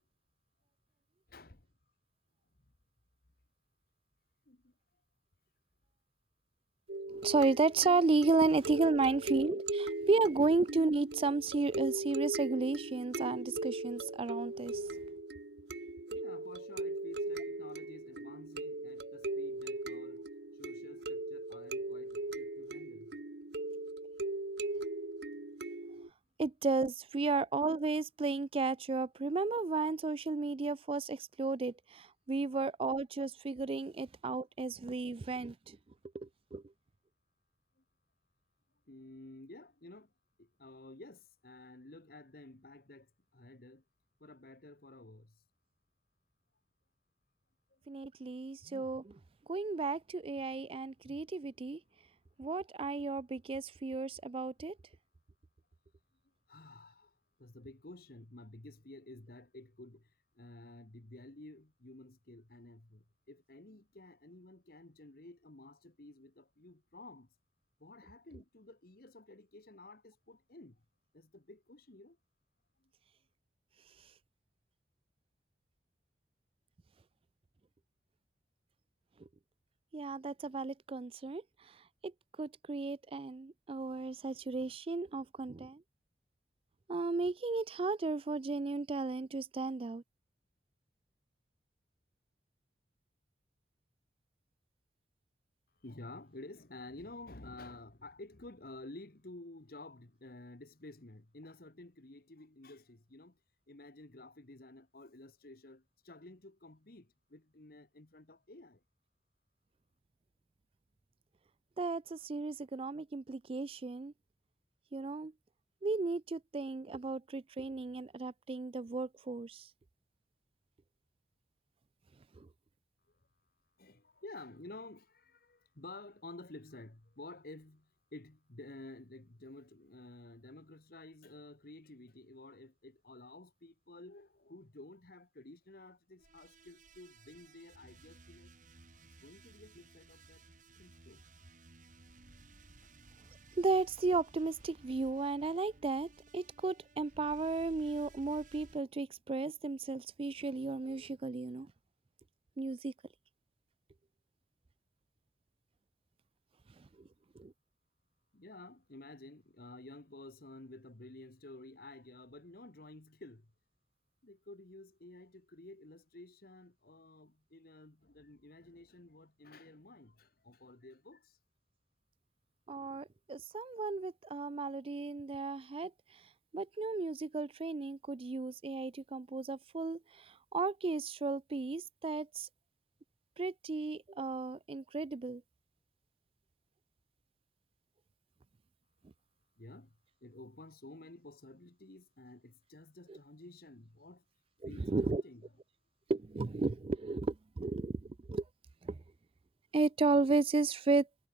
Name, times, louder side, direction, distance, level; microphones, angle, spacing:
voice 1, 1.3-1.7 4.5-4.7 8.5-8.6 9.1-9.4 15.8-23.2 25.9-26.0 34.8-34.9 38.9-40.1 40.4-43.8 44.2-45.4 47.7-47.8 51.9-52.0 56.5-60.1 60.3-67.3 67.8-70.8 71.1-72.2 72.8-72.9 95.8-103.4 103.7-108.8 123.8-138.5 139.0-140.4 140.8-141.2 158.3-163.5 164.2-171.4 189.6-194.2 194.6-195.5, left 2 dB, 55° left, 1.5 m, -52 dB
sound 1, 6.9-26.1, right 2 dB, 70° right, 1.2 m, -39 dB
voice 2, 7.1-14.8 26.4-35.8 36.1-36.6 47.9-49.2 49.5-51.8 52.4-54.7 79.9-81.4 82.0-82.1 82.4-85.8 86.9-90.0 111.8-114.1 114.9-115.3 115.8-119.7 143.6-151.7 152.6-152.9 157.4-157.5 172.7-175.9 176.5-180.2 180.5-182.5 183.4-185.4 193.1-193.2 194.6-195.2 196.1-198.0 198.3-198.4 198.8-199.0 199.7-201.1, right 3 dB, 30° right, 0.4 m, -33 dB
athmo sound, 136.2-148.8, right 3 dB, 45° right, 2.2 m, -59 dB
head